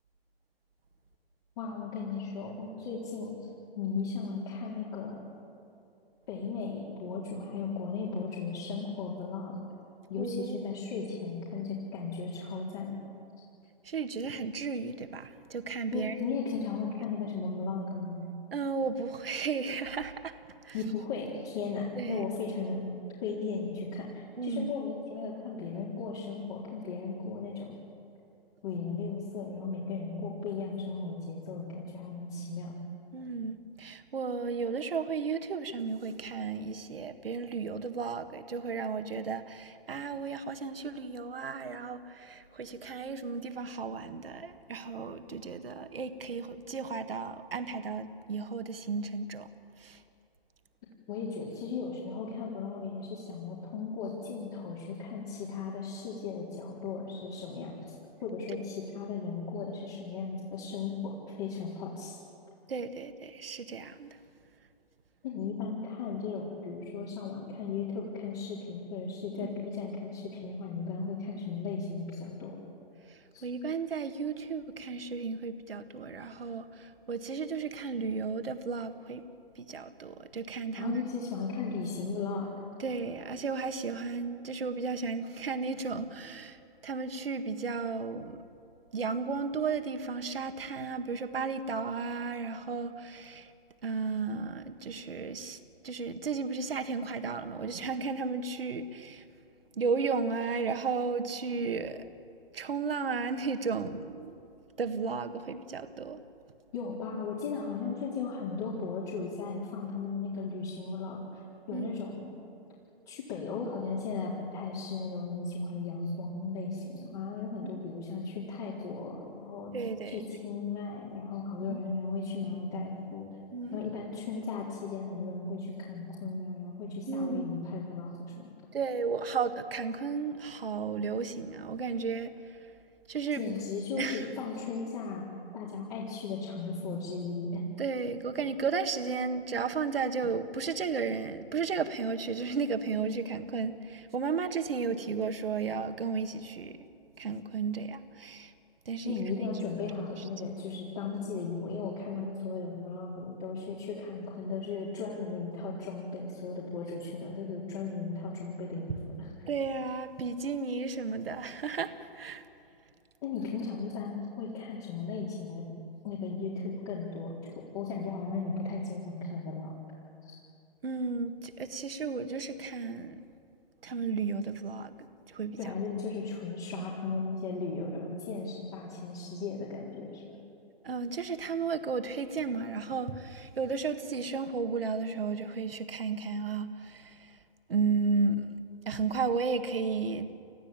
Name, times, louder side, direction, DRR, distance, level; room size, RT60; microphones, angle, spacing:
voice 1, 1.6-3.4 3.8-5.2 6.3-9.6 10.1-12.9 15.9-18.2 20.7-22.8 23.2-27.7 28.6-32.7 51.1-57.8 58.2-62.2 65.2-72.6 73.3-73.4 80.8-82.5 106.7-111.4 111.7-112.3 113.1-119.7 120.1-123.3 123.7-128.5 133.4-135.2 135.5-137.6 149.0-159.3 163.2-165.7 166.0-169.7 170.2-170.4 175.6-180.4, left 4 dB, 40° left, -5 dB, 4.3 m, -36 dB
voice 2, 10.1-10.6 13.8-16.7 18.5-20.3 20.6-20.7 22.0-22.3 24.4-24.7 33.1-49.5 49.8-50.0 58.5-58.6 62.7-64.1 69.4-69.5 73.1-79.2 79.6-81.1 82.8-86.6 86.8-88.4 88.9-93.5 93.8-99.3 99.8-102.0 102.5-104.5 104.8-106.2 111.7-112.0 119.7-120.2 121.7-121.8 123.5-123.8 127.1-127.5 128.7-132.7 133.1-133.4 134.0-134.3 137.8-146.8 147.2-148.5 148.9-149.2 159.5-162.4 170.8-173.2 173.8-174.9 175.3-175.7 180.8-187.4 187.7-188.6 188.9-190.3, right 5 dB, 65° right, 8 dB, 1.8 m, -34 dB
29.5 x 15.0 x 8.9 m, 2.6 s
figure-of-eight pair, 125°, 31 cm